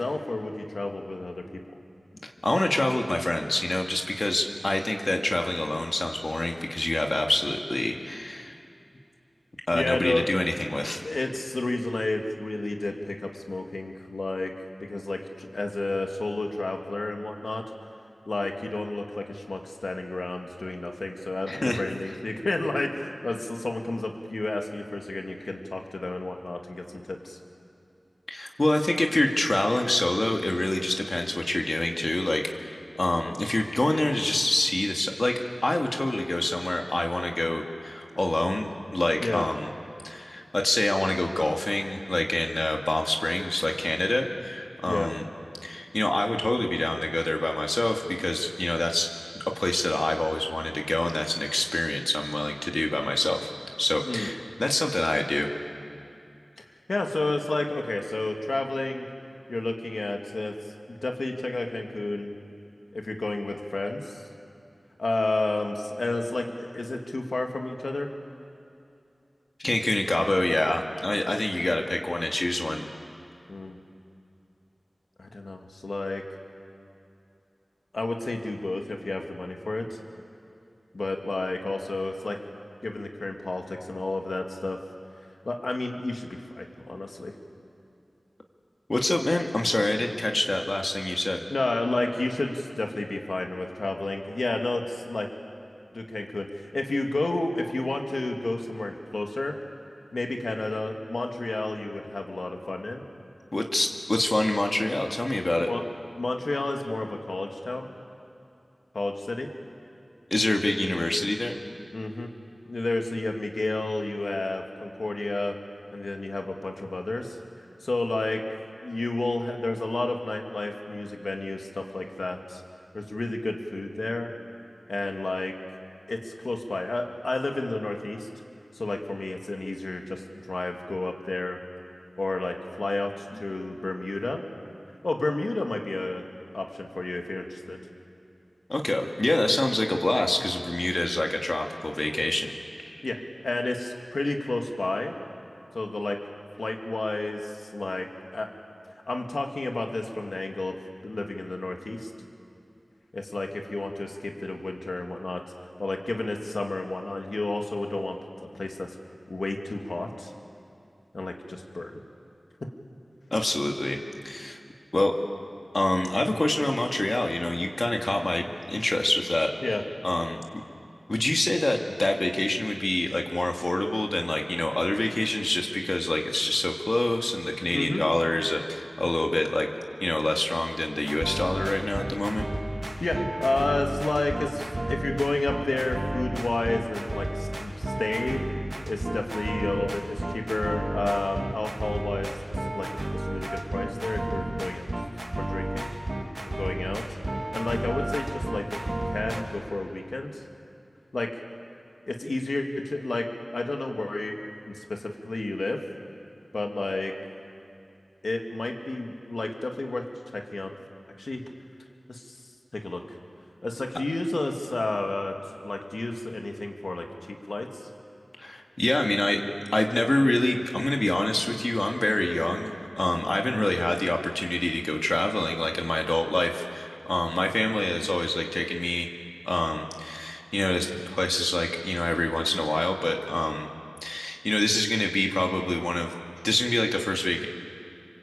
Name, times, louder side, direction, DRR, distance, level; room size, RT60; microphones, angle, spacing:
voice 1, 0.0-1.4 9.7-10.3 11.0-14.5 14.8-17.6 18.3-27.4 39.2-39.4 44.9-45.1 54.0-54.3 56.6-59.1 59.5-60.5 60.9-62.3 62.9-64.2 65.0-68.1 73.5-73.8 75.2-76.2 77.9-80.0 80.9-82.4 82.8-84.8 85.5-87.3 91.5-95.3 95.9-99.6 100.1-103.0 105.6-105.8 106.2-107.9 108.9-109.5 111.9-112.3 112.7-115.6 115.9-117.4 117.8-118.4 118.8-122.6 122.9-124.3 124.9-125.5 126.1-128.3 128.8-130.2 130.5-131.6 132.2-134.4 135.0-136.2 136.5-137.8 143.0-145.2 145.7-146.2 146.6-148.5 149.1-150.8 151.0-152.1 153.1-155.4 155.8-158.9 159.3-160.3 161.1-162.0 166.2-166.3 169.6-169.8 177.7-178.0 183.0-188.4 188.9-192.3 192.7-194.9 195.4-195.9 196.4-197.0 197.5-200.4 201.1-201.4 202.1-204.4 204.7-205.8 206.5-207.1 208.2-210.0 210.3-210.7 211.2-211.4 212.1-212.2 212.7-213.0 213.6-215.4 215.6-217.8 223.4-223.7, left 2 dB, 85° left, 3 dB, 2.5 m, -31 dB
voice 2, 2.2-8.5 9.7-11.0 21.5-21.8 28.3-35.3 35.6-39.7 40.0-45.2 45.6-49.1 49.6-53.5 53.8-55.5 69.6-72.9 88.9-91.5 103.5-105.7 110.3-111.6 138.7-142.5 142.8-143.0 163.3-164.0 164.2-164.6 164.9-165.1 165.7-169.5 170.0-170.6 171.1-179.7 180.0-182.5 182.9-183.0 218.4-219.4 219.7-229.1 229.4-233.7 234.0-236.1 236.4-237.5, left 1 dB, 55° left, 2 dB, 2.1 m, -26 dB
sound 1, 180.9-199.4, right 1 dB, 50° right, 2.9 m, -32 dB
26.0 x 24.0 x 8.6 m, 2.5 s
wide cardioid pair, 55°, 0 cm